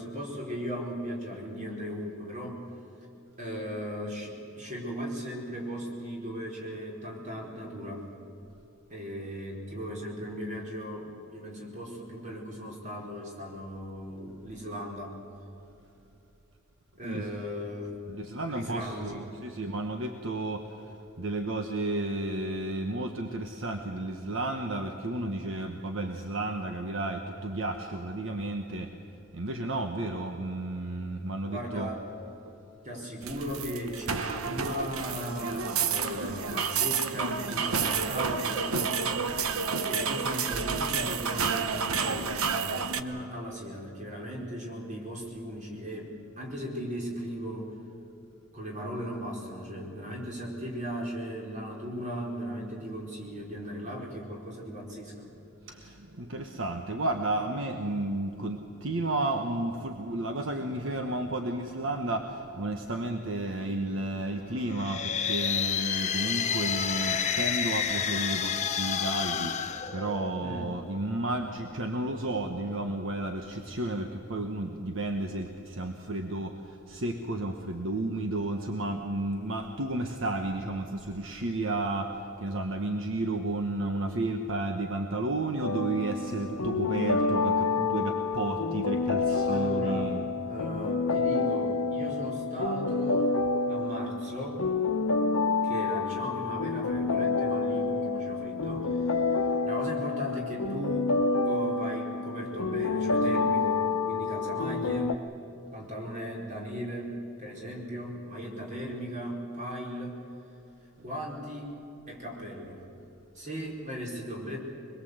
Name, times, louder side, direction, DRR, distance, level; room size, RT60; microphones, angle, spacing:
voice 1, 0.0-2.6 3.4-8.1 8.9-15.2 17.0-17.9 18.5-19.3 31.5-32.0 32.8-39.5 39.8-47.7 48.5-55.2 70.4-70.7 89.5-90.1 90.5-93.3 93.7-94.6 95.6-99.4 99.6-101.1 101.4-105.2 105.7-110.2 111.0-111.7 112.1-112.8 113.3-114.6, equal, 35° right, -1 dB, 4.5 m, -37 dB
voice 2, 17.0-17.3 18.1-28.9 29.3-31.9 55.6-90.2, right 2 dB, 60° right, 4 dB, 1.3 m, -32 dB
sound 1, 33.2-43.0, right 5 dB, 80° right, 1.0 m, -30 dB
sound 2, 64.7-70.6, left 7 dB, 35° left, 0.9 m, -30 dB
sound 3, 85.6-105.1, left 4 dB, 85° left, 1.0 m, -28 dB
24.0 x 21.5 x 8.0 m, 2.9 s
head